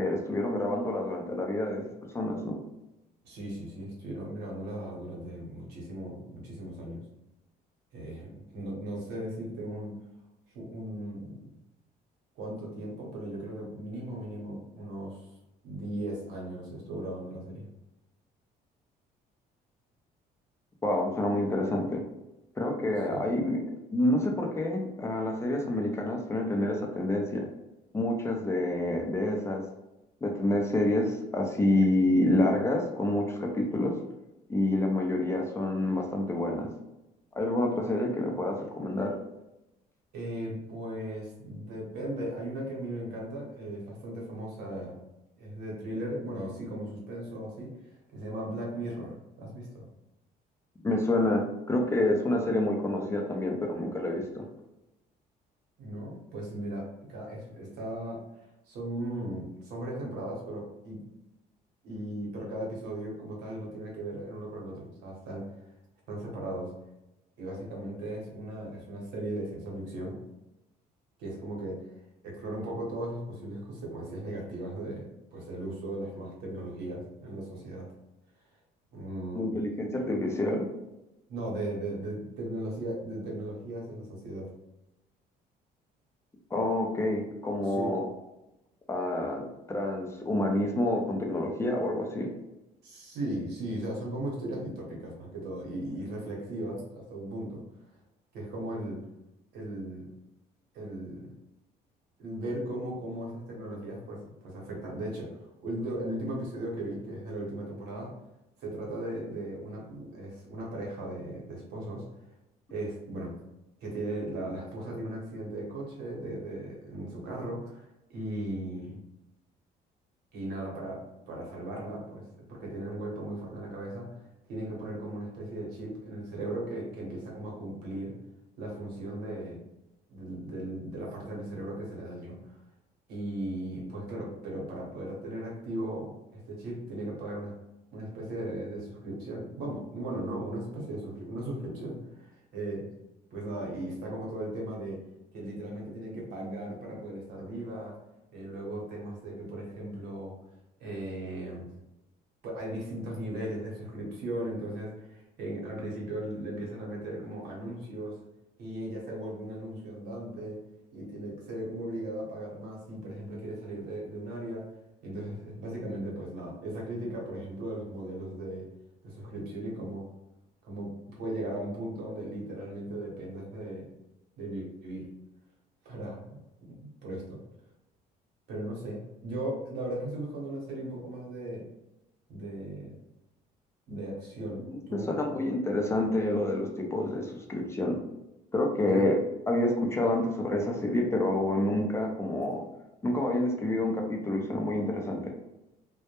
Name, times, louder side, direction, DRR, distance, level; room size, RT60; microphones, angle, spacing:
voice 1, 0.0-2.6 20.8-22.0 22.6-23.6 23.9-27.4 27.9-29.6 30.2-33.9 34.5-36.7 37.4-39.1 50.8-54.4 79.3-80.7 86.5-88.1 88.9-92.3 183.9-184.0 184.7-188.0 188.5-189.2 189.5-192.6 193.0-195.3, left 1 dB, 15° left, 1 dB, 0.5 m, -28 dB
voice 2, 3.2-7.0 7.9-9.9 10.5-11.5 12.4-15.3 15.6-17.7 23.1-23.2 40.1-44.9 45.4-47.7 48.1-49.8 55.8-58.2 58.7-61.0 61.8-65.7 66.1-66.7 67.4-70.2 71.2-71.8 72.2-77.9 78.9-79.5 81.3-84.5 87.6-88.0 92.8-97.6 98.3-99.0 99.5-100.1 100.7-101.3 102.2-108.1 108.6-112.1 112.7-113.4 113.8-119.0 120.3-121.0 121.3-124.1 124.5-128.2 128.6-129.6 130.1-132.4 133.1-137.5 137.9-142.9 143.3-145.0 145.3-147.9 148.3-150.4 150.8-151.7 152.4-158.2 158.6-160.6 160.9-164.6 165.0-168.6 169.0-170.0 170.6-173.9 174.4-175.0 175.8-177.4 178.5-181.6 182.3-182.9 183.9-185.4 188.9-189.1, right 1 dB, 80° right, -3 dB, 0.9 m, -37 dB
2.2 x 2.1 x 2.9 m, 0.94 s
cardioid pair, 110°, 17 cm